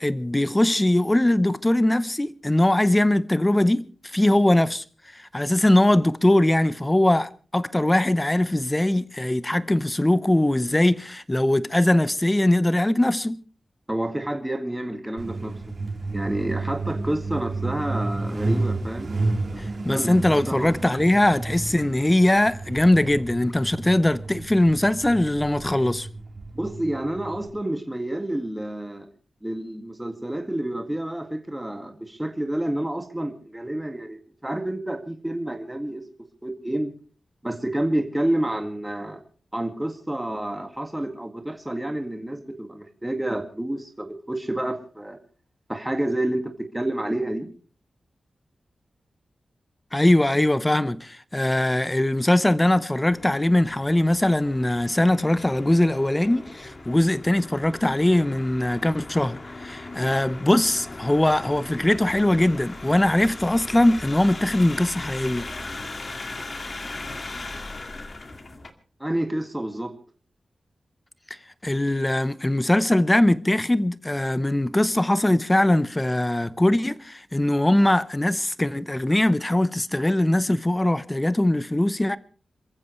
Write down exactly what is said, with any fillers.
بيخش يقول للدكتور النفسي ان هو عايز يعمل التجربة دي فيه هو نفسه، على اساس ان هو الدكتور يعني، فهو اكتر واحد عارف ازاي يتحكم في سلوكه، وازاي لو اتأذى نفسيا يقدر يعالج نفسه. هو في حد يا ابني يعمل الكلام ده في نفسه؟ يعني حتى القصة نفسها غريبة، فاهم؟ بس انت لو اتفرجت عليها هتحس ان هي جامدة جدا، انت مش هتقدر تقفل المسلسل إلا لما تخلصه. بص يعني انا اصلا مش ميال لل للمسلسلات اللي بيبقى فيها بقى فكره بالشكل ده، لان انا اصلا غالبا يعني مش عارف، انت في فيلم اجنبي اسمه سكوت جيم، بس كان بيتكلم عن عن قصه حصلت او بتحصل، يعني ان الناس بتبقى محتاجه فلوس فبتخش بقى في في حاجه زي اللي انت بتتكلم عليها دي. ايوه ايوه فاهمك. آه المسلسل ده انا اتفرجت عليه من حوالي مثلا سنة، اتفرجت على الجزء الاولاني، والجزء التاني اتفرجت عليه من كام شهر. آه بص، هو هو فكرته حلوة جدا، وانا عرفت اصلا ان هو متاخد من قصة حقيقية. انهي قصه بالظبط؟ ال- المسلسل ده متاخد آه، من قصة حصلت فعلا في كوريا، انه هما ناس كانت اغنياء بتحاول تستغل الناس الفقراء واحتياجاتهم للفلوس يعني.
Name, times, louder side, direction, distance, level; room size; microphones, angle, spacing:
voice 1, 0.0-4.8 5.1-13.4 19.8-26.1 49.9-65.5 71.3-71.4 71.6-82.2, left 1 dB, 10° left, 0.8 m, -21 dB
voice 2, 13.9-15.7 16.1-19.1 19.5-20.1 20.5-20.7 26.5-29.1 29.4-36.0 36.4-36.9 37.4-39.2 39.5-45.2 45.7-47.5 69.0-69.9, right 1 dB, 10° right, 2.0 m, -29 dB
Truck, 15.2-27.5, right 3 dB, 45° right, 3.8 m, -31 dB
sound 1, 53.1-68.7, left 2 dB, 35° left, 2.0 m, -38 dB
28.0 x 15.0 x 3.2 m
wide cardioid pair, 155°, 0 cm